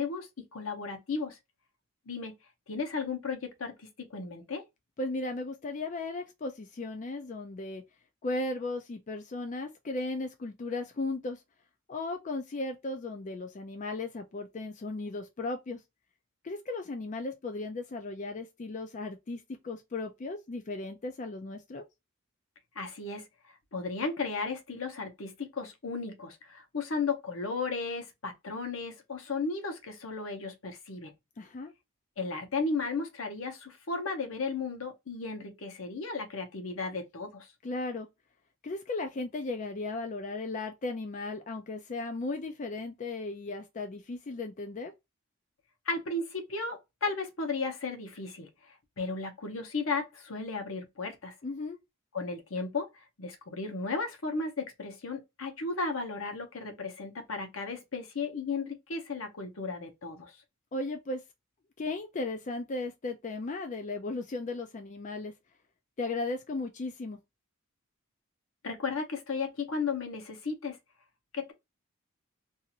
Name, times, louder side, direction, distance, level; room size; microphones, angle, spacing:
voice 1, 0.0-1.4 2.1-2.3 2.7-4.6 22.7-23.2 23.7-31.1 32.2-37.5 45.9-51.3 52.1-60.3 68.6-70.8 71.3-71.5, left 4 dB, 80° left, 0.9 m, -35 dB
voice 2, 5.0-7.8 8.2-11.4 11.9-15.8 16.4-21.8 31.4-31.7 37.6-38.1 38.6-44.9 51.4-51.8 60.7-61.2 61.8-65.3 66.0-67.2, left 2 dB, 35° left, 0.4 m, -36 dB
2.6 x 2.5 x 2.8 m
head